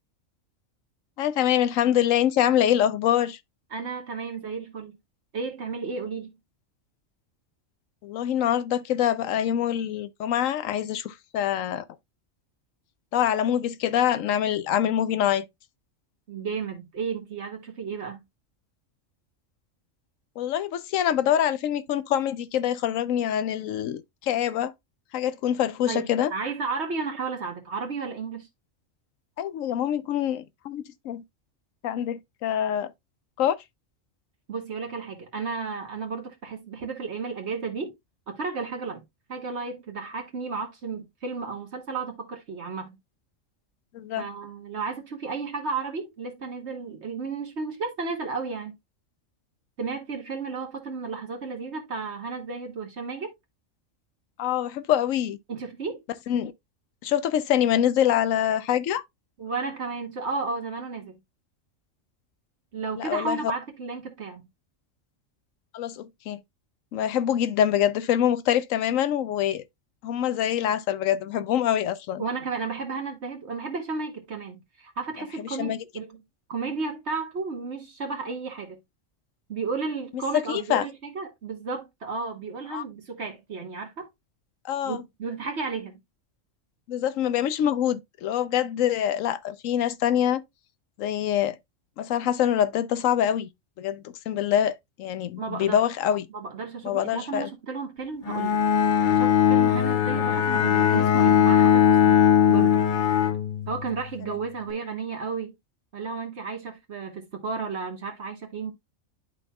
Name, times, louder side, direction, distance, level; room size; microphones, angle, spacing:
voice 1, 1.2-3.4 8.0-11.8 13.1-15.5 20.4-24.7 25.1-26.3 29.4-31.2 31.8-32.9 33.4-33.6 43.9-44.3 54.4-55.4 56.3-56.5 57.0-59.0 63.0-63.4 65.7-66.4 66.9-69.6 70.0-72.2 75.6-75.8 80.5-80.8 82.7-82.8 84.6-85.0 86.9-90.4 91.0-91.6 92.0-93.5 93.8-96.3 96.8-97.5 104.3-104.4, left 10 dB, 90° left, 1.0 m, -25 dB
voice 2, 3.7-5.0 5.3-6.4 16.3-18.2 25.9-28.5 34.5-37.9 38.3-39.0 39.3-42.9 44.2-48.7 49.8-53.3 55.5-56.0 59.4-61.2 62.7-64.5 72.2-76.2 76.5-78.8 79.5-84.1 84.8-86.0 95.4-95.8 96.3-98.6 98.9-102.2 102.5-102.8 103.7-105.5 105.9-108.7, right 4 dB, 60° right, 1.4 m, -33 dB
Bowed string instrument, 98.3-104.1, left 8 dB, 50° left, 0.6 m, -20 dB
11.0 x 4.3 x 2.2 m
omnidirectional pair, 1.3 m